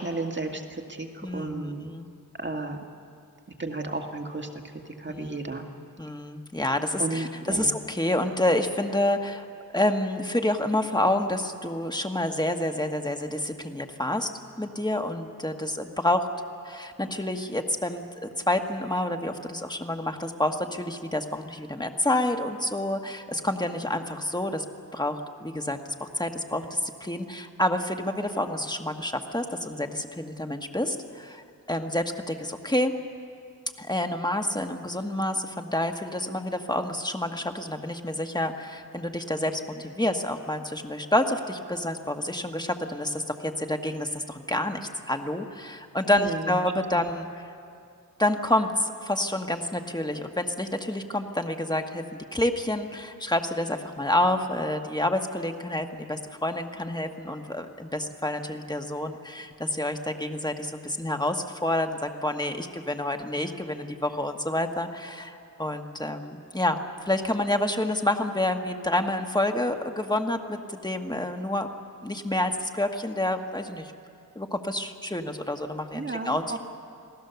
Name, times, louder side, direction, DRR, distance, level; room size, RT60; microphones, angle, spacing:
voice 1, 0.0-1.9 2.4-2.8 3.6-4.5 5.0-5.6 7.0-7.7 46.1-46.5 75.9-76.6, right 2 dB, 35° right, 3 dB, 1.6 m, -33 dB
voice 2, 1.2-2.1 5.1-5.3 6.0-9.4 9.7-14.3 14.6-16.3 16.6-24.6 24.9-32.9 33.8-47.3 48.2-52.0 52.3-71.7 72.0-73.9 74.3-76.5, left 1 dB, 10° left, 5 dB, 1.4 m, -28 dB
28.0 x 18.0 x 7.0 m, 2.4 s
wide cardioid pair, 100°, 34 cm